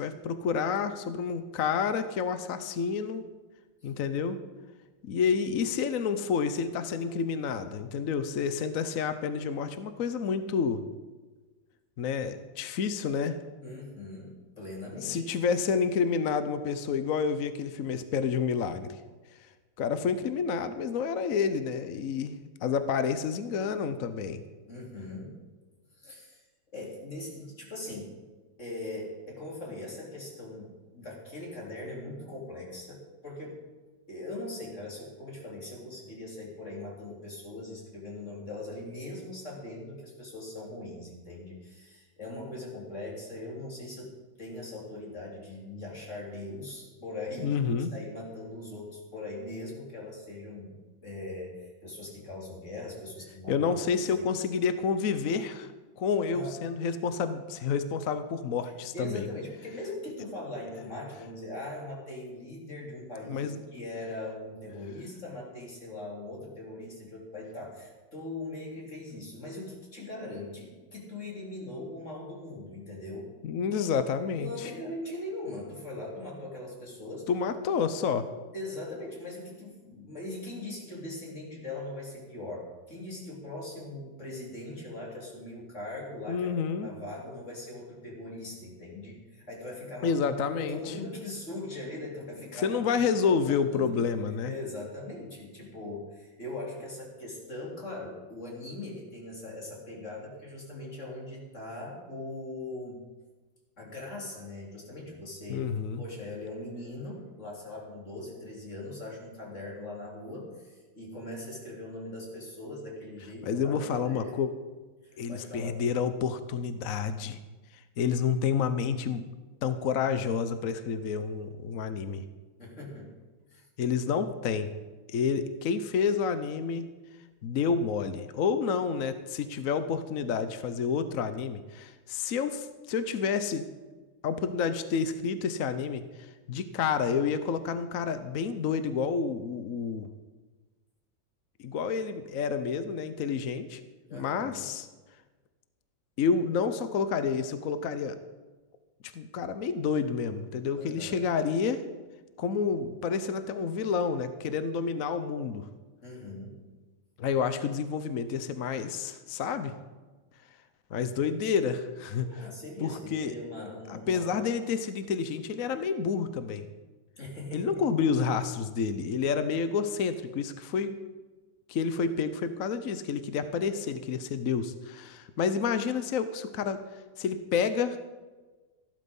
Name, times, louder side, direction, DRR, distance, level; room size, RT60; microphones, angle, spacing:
voice 1, 0.0-3.3 3.8-4.4 5.0-10.8 12.0-13.4 15.0-19.0 19.8-22.4 22.6-24.4 47.4-47.9 53.5-59.3 63.3-63.6 73.4-74.7 77.3-78.3 86.3-86.9 90.0-90.9 92.5-94.5 105.5-106.0 113.4-114.5 115.2-117.4 118.0-119.2 119.6-122.2 123.8-124.7 125.1-126.9 127.4-133.7 134.2-136.0 136.5-140.1 141.6-143.8 144.1-144.9 146.2-148.1 149.1-151.8 152.4-155.7 157.2-159.7 160.9-162.3 162.8-163.3 163.9-166.7 167.5-171.0 171.7-176.8 177.2-178.0, left 6 dB, 55° left, 11 dB, 1.0 m, -29 dB
voice 2, 13.6-15.3 24.7-25.4 26.0-26.4 26.7-28.1 28.6-33.6 34.1-50.7 51.0-54.2 56.3-56.6 58.9-73.3 73.7-73.8 74.4-77.3 78.5-86.5 86.8-92.8 93.3-93.9 94.4-103.0 103.8-105.7 106.0-114.4 115.0-115.8 122.6-123.2 123.5-123.7 144.1-144.7 150.8-151.3 156.0-156.6 162.3-164.4 167.2-167.8, left 2 dB, 40° left, -2 dB, 3.8 m, -40 dB
15.0 x 12.0 x 5.4 m, 1.3 s
omnidirectional pair, 2.0 m